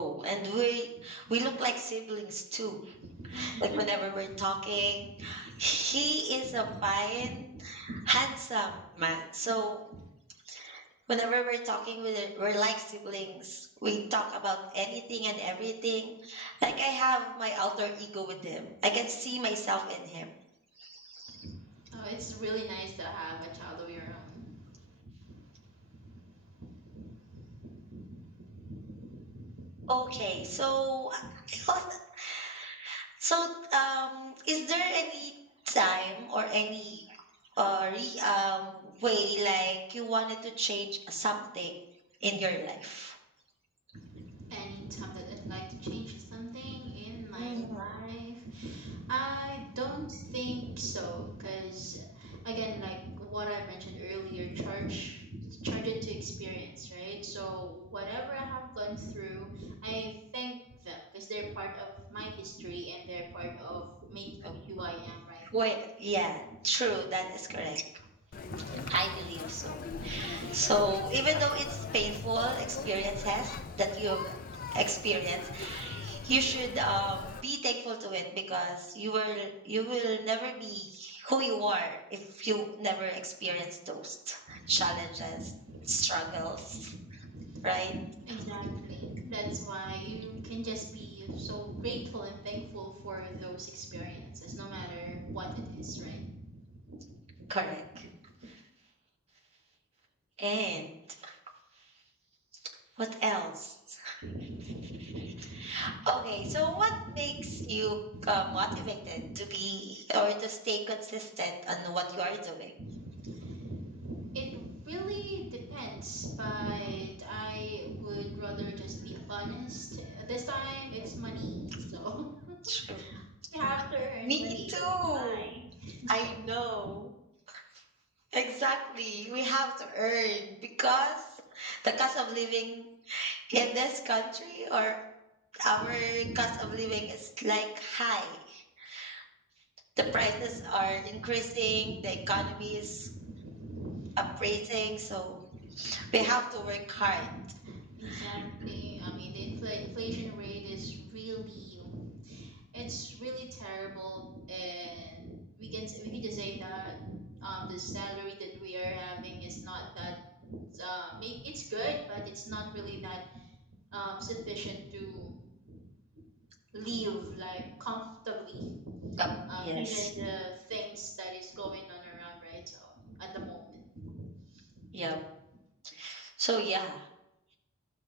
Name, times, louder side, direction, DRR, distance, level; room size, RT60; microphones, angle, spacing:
voice 1, 0.0-2.9 3.3-3.5 3.8-7.4 7.6-9.8 10.5-20.3 20.8-21.4 29.9-31.2 31.5-35.3 35.6-37.2 37.6-41.7 42.2-43.2 47.4-47.9 64.4-64.5 65.5-67.8 68.9-69.8 70.0-74.4 74.7-85.4 85.9-86.6 86.8-86.9 87.6-87.9 97.5-98.0 100.4-100.9 101.2-101.4 103.0-104.2 105.6-106.9 107.2-107.3 107.7-107.9 108.3-112.7 122.7-123.0 124.2-124.4 124.7-125.4 126.1-127.1 127.5-127.6 128.3-131.2 131.5-135.0 135.6-139.2 140.1-143.1 144.4-145.4 145.8-147.3 148.0-148.4 169.2-169.3 169.6-170.1 174.9-175.2 175.8-177.1, right 2 dB, 30° right, 0 dB, 1.2 m, -32 dB
voice 2, 2.9-3.8 4.3-4.4 4.8-5.7 6.4-6.9 7.2-8.1 9.9-10.0 21.3-30.2 31.2-31.7 43.9-65.7 67.5-67.6 68.5-69.3 69.6-70.7 84.5-97.5 97.9-98.1 104.2-105.9 106.3-109.5 112.8-123.2 123.5-126.1 126.8-126.9 135.8-137.0 140.1-141.0 141.3-145.2 145.5-146.1 146.6-160.1 160.4-163.6 163.9-165.9 166.7-174.9, right 2 dB, 80° right, 0 dB, 1.3 m, -40 dB
Conversation, 68.3-77.4, left 4 dB, 40° left, 0.4 m, -40 dB
12.0 x 6.5 x 2.8 m, 0.86 s
head